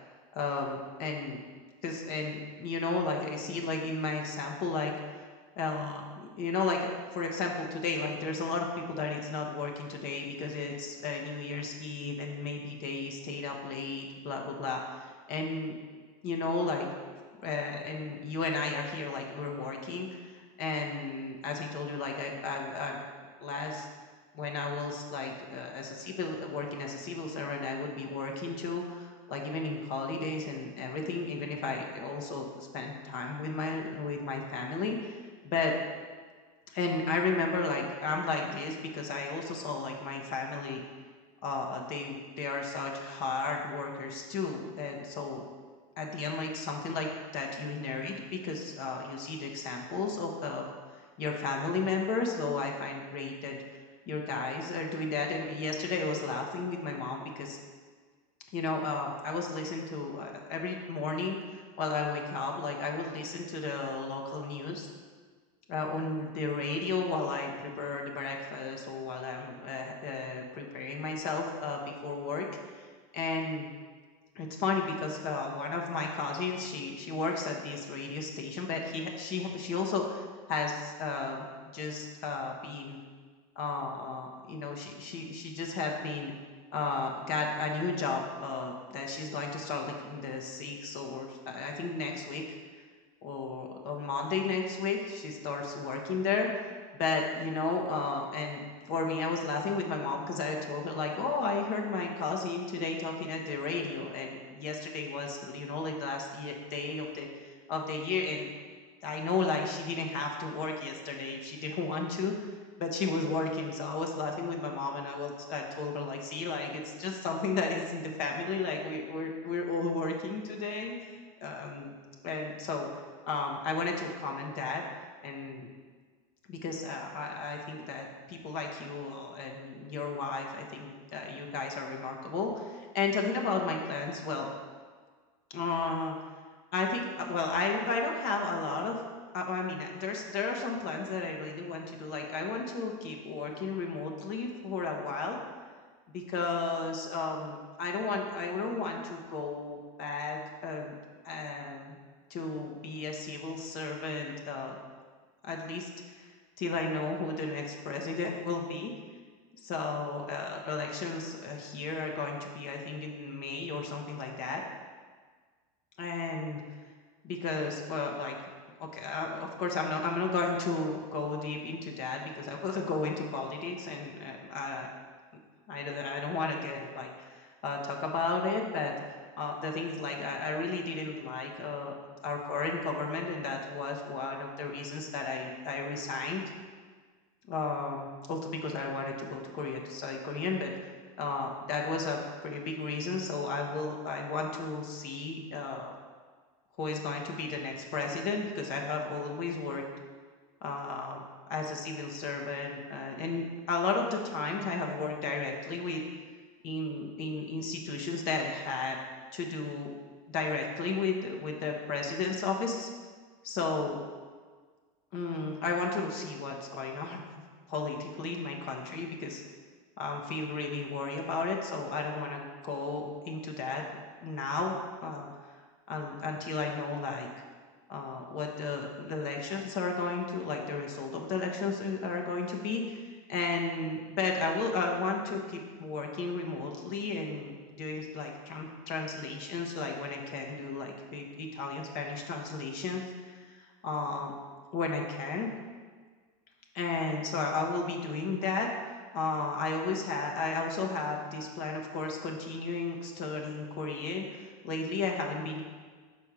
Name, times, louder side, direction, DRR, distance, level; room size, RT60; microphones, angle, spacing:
voice 1, 0.3-1.4 1.8-5.3 5.6-15.7 16.2-16.9 17.4-23.0 23.4-23.9 24.3-35.7 36.7-40.8 41.4-45.4 46.0-50.7 50.9-53.6 54.1-57.6 58.5-64.9 65.7-72.5 72.7-72.8 73.1-73.7 74.3-83.0 83.6-86.3 86.7-92.4 93.2-96.5 96.9-108.5 109.0-112.5 112.8-122.0 122.2-122.9 123.3-124.8 125.2-125.7 126.5-134.5 135.5-136.2 136.7-139.0 139.3-145.4 146.1-150.9 151.2-152.0 152.3-154.9 155.4-156.3 156.6-158.9 159.6-164.6 166.0-166.6 167.2-168.4 168.8-174.9 175.7-178.9 179.4-181.9 182.2-186.4 187.5-190.9 191.2-195.9 196.8-199.8 200.6-201.2 201.5-206.0 206.6-209.0 209.3-209.9 210.3-212.9 213.4-214.0 215.1-217.2 217.7-219.4 220.0-223.8 224.2-225.3 225.9-227.3 227.9-244.3 244.7-245.5 246.7-248.7 249.1-255.6, left 4 dB, 55° left, 2 dB, 1.1 m, -34 dB
5.5 x 4.5 x 4.8 m, 1.5 s
supercardioid pair, 110°, 19 cm